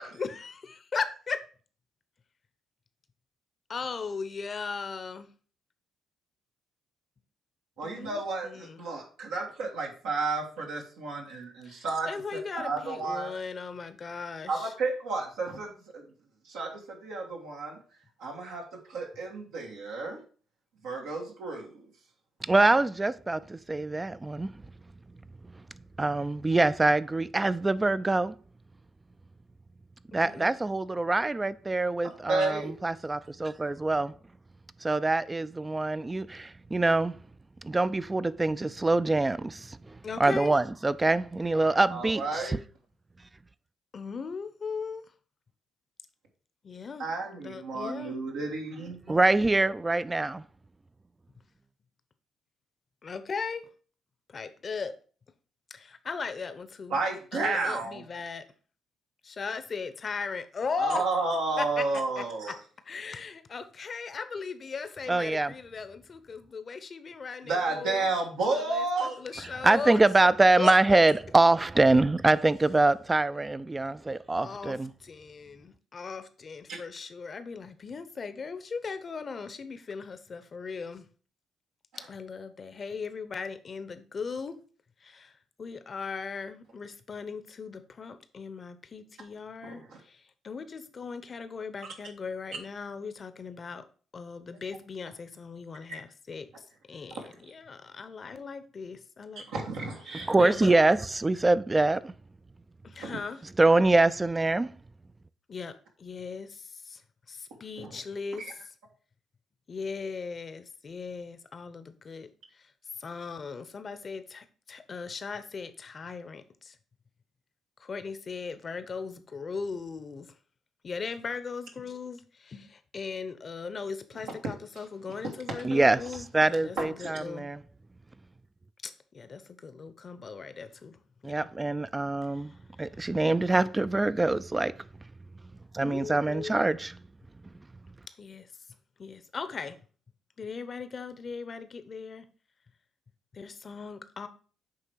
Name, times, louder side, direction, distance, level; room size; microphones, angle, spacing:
voice 1, 0.1-1.4 3.7-5.3 7.8-8.9 11.6-14.7 30.1-30.6 40.0-40.5 43.9-45.0 46.6-47.1 47.4-48.2 53.0-53.7 54.3-54.9 55.7-57.0 57.3-58.5 59.2-61.0 61.6-61.9 62.2-62.6 62.8-68.1 68.5-70.0 70.6-71.0 74.4-81.0 82.0-84.6 85.0-93.9 94.1-99.4 100.1-100.7 102.8-103.4 105.5-107.0 107.3-108.6 109.7-112.7 113.0-116.8 117.8-120.3 120.8-127.5 128.8-131.3 132.3-132.5 135.8-136.6 138.2-138.5 139.0-139.8 140.4-142.3 143.3-144.3, left 5 dB, 45° left, 0.8 m, -38 dB
voice 2, 7.8-12.1 12.5-13.3 14.5-16.0 16.4-17.8 18.2-20.2 20.8-21.9 32.3-32.7 41.9-42.6 47.0-49.2 56.9-58.0 60.8-62.5 67.4-69.2 76.7-76.8 89.6-90.0 97.1-97.3 99.5-100.3 103.0-103.2 107.8-108.0 126.8-127.1, right 3 dB, 85° right, 1.5 m, -32 dB
voice 3, 22.4-24.5 26.0-28.3 30.1-34.1 34.8-37.2 37.6-42.6 49.1-50.4 65.1-65.5 69.6-74.9 100.3-102.1 103.6-104.7 125.6-126.0 126.3-127.6 131.2-132.5 132.8-134.7 135.7-136.9, right 2 dB, 20° right, 0.4 m, -24 dB
8.6 x 3.3 x 4.6 m
supercardioid pair, 60°, 0 cm